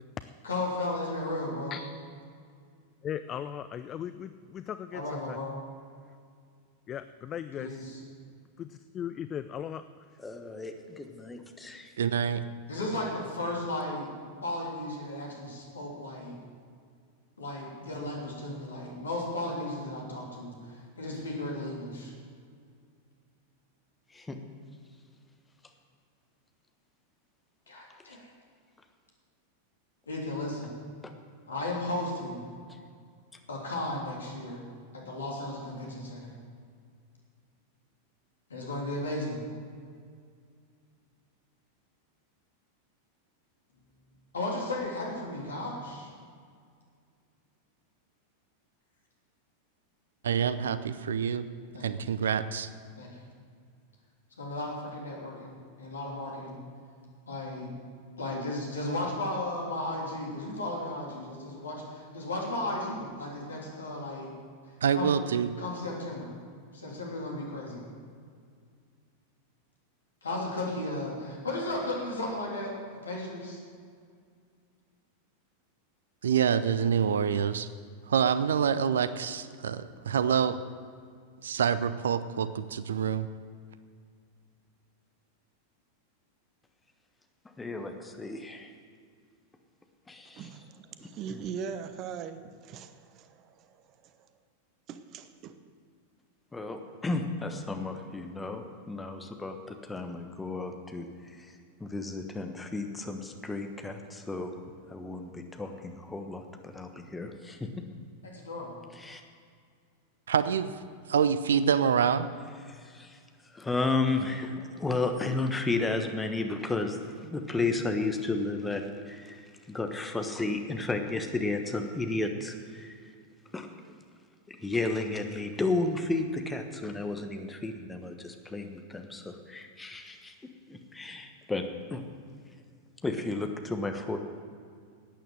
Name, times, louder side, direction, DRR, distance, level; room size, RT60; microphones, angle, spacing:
voice 1, 0.4-1.8 4.9-5.5 7.6-8.0 12.7-14.1 14.4-16.3 17.4-22.1 27.7-28.3 30.1-30.7 31.5-32.4 33.5-34.6 34.9-36.3 38.5-39.4 44.3-46.1 51.7-52.0 53.0-53.1 54.4-55.5 55.8-56.6 57.3-57.7 58.2-64.3 64.9-65.1 65.6-66.3 66.7-67.9 70.2-73.6 108.2-108.8, left 1 dB, 70° left, -2 dB, 3.2 m, -35 dB
voice 2, 3.0-5.4 6.9-7.9 8.6-9.8, left 9 dB, 30° left, 12 dB, 0.4 m, -38 dB
voice 3, 10.2-11.9 24.1-24.4 25.6-25.7 30.6-30.7 31.0-31.1 32.7-32.8 33.3-33.4 87.4-88.8 90.1-90.6 91.0-91.4 96.5-104.6 104.9-107.8 108.9-109.2 112.6-123.2 123.4-123.9 124.5-132.0 132.5-132.6 133.0-134.2, left 3 dB, 10° left, 5 dB, 1.2 m, -33 dB
voice 4, 12.0-12.4 50.2-51.5 51.8-52.7 64.8-65.5 76.2-77.7 78.1-80.6 81.4-83.3 110.3-110.8 111.1-112.3, right 7 dB, 65° right, 14 dB, 0.5 m, -26 dB
voice 5, 90.2-94.3 94.9-95.6, right 7 dB, 35° right, 10 dB, 0.8 m, -41 dB
12.0 x 9.2 x 7.5 m, 2.1 s
figure-of-eight pair, 90°, 0 cm